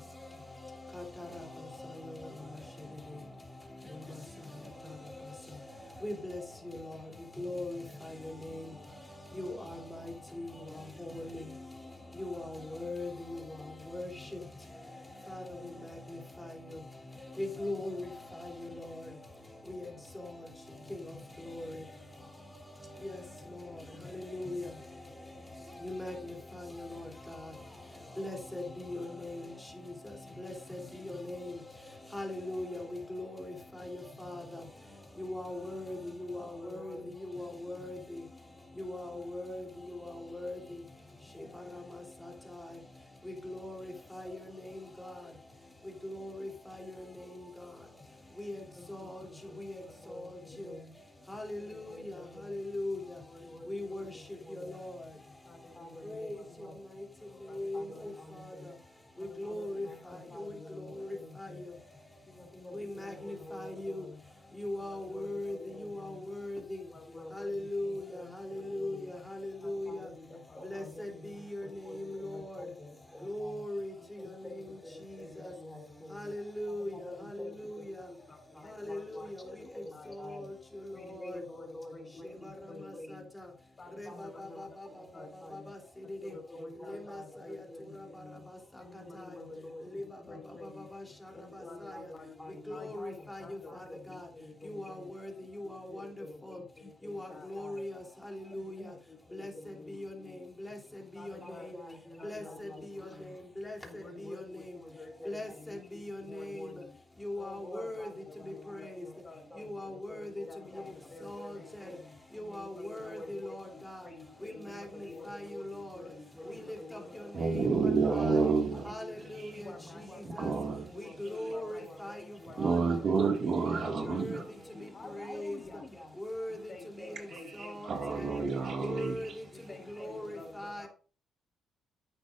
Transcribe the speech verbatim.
We bless you, Lord. We glorify your name. You are mighty. You are holy. You are worthy. You are worshipped. Father, we magnify you. We glorify you, Lord. We exalt you, King of glory. Yes, Lord. Hallelujah. We magnify you, Lord God. Blessed be your name, Jesus. Blessed be your name. Hallelujah. We glorify you, Father. You are worthy, you are worthy, you are worthy, you are worthy, you are worthy. We glorify your name, God. We glorify your name, God. We exalt you, we exalt you. Hallelujah, hallelujah. We worship you, Lord. Praise your mighty name, oh Father. We glorify you, we glorify you. We magnify you. You are worthy, you are worthy. Hallelujah, hallelujah, hallelujah. Blessed be your name, Lord. Glory to your name, Jesus. Hallelujah, hallelujah, hallelujah. We exalt you, Lord. Sheba Ramasata, Reba Baba Baba Baba Sidide, Lema Sayatura Barabasakatai, Liba Baba Baba Sharabasaya. We glorify you, Father God. You are worthy, you are wonderful, you are glorious. Hallelujah. Blessed be your name, blessed be your name, blessed be your name, blessed be your name, blessed be your name. You are worthy to be praised, you are worthy to be exalted, you are worthy, Lord God. We magnify you, Lord. We lift up your name on high. Hallelujah, Jesus. We glorify you, Father. You are worthy to be praised, worthy to be exalted, worthy to be glorified.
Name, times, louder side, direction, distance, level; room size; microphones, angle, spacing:
voice 1, 6.0-6.4 7.4-7.7 9.4-9.5 11.1-11.2 12.2-12.3 12.7-13.1 13.9-14.1 17.4-18.1 21.5-21.7 24.3-24.6 25.8-26.1 28.2-29.3 30.4-30.8 31.3-31.4 32.1-32.7 33.1-33.4 34.2-34.4 35.2-36.0 36.7-37.0 37.7-38.0 38.8-39.1 39.3-39.5 40.3-40.5 43.4-43.7 46.0-46.3 51.3-51.6 52.5-53.0 53.7-54.0 56.2-56.3 57.6-57.8 59.4-59.9 62.7-62.8 63.5-64.0 64.6-65.6 67.4-68.0 68.7-69.0 69.6-69.8 70.7-71.1 72.3-72.6 73.3-73.9 76.2-76.9 78.9-79.0 92.8-93.1 97.8-97.9 98.5-98.7 105.2-105.5 107.2-107.4 107.7-108.1 109.8-109.9 111.4-111.5 112.5-112.6 112.9-113.0 113.3-113.4 118.1-118.3 118.9-119.1 121.2-122.1 122.6-122.7 123.7-123.8 124.2-124.4 125.3-125.5 126.2-126.6 127.6-127.7 128.8-129.3 130.0-130.3 130.6-130.8, left 1 dB, 10° left, 3.3 m, -37 dB
voice 2, 36.3-36.8 48.5-49.3 49.8-50.7 51.6-52.3 53.1-53.4 54.1-54.5 55.4-56.5 57.5-58.5 59.2-61.4 62.3-63.9 64.8-66.0 66.8-68.0 68.4-68.8 69.6-71.2 71.6-73.4 74.0-76.0 76.7-77.4 77.8-77.9 78.2-79.0 79.5-80.2 80.9-83.0 83.8-84.8 85.1-85.4 86.0-87.1 87.4-88.2 88.8-90.6 91.3-94.9 95.6-97.6 98.5-98.7 99.1-100.1 101.1-103.1 103.8-104.1 104.4-104.7 104.9-105.8 106.2-106.7 107.4-108.9 109.2-110.8 111.1-111.9 112.4-113.3 113.6-115.3 115.7-117.1 117.3-117.7 118.0-118.9 119.5-123.1 123.7-125.9 126.5-129.1 129.5-130.9, left 2 dB, 35° left, 4.8 m, -53 dB
voice 3, 117.3-118.9 119.4-119.5 120.4-120.9 122.6-124.4 127.3-129.3, right 4 dB, 55° right, 2.1 m, -29 dB
11.0 x 8.3 x 2.6 m
cardioid pair, 90°, 0 cm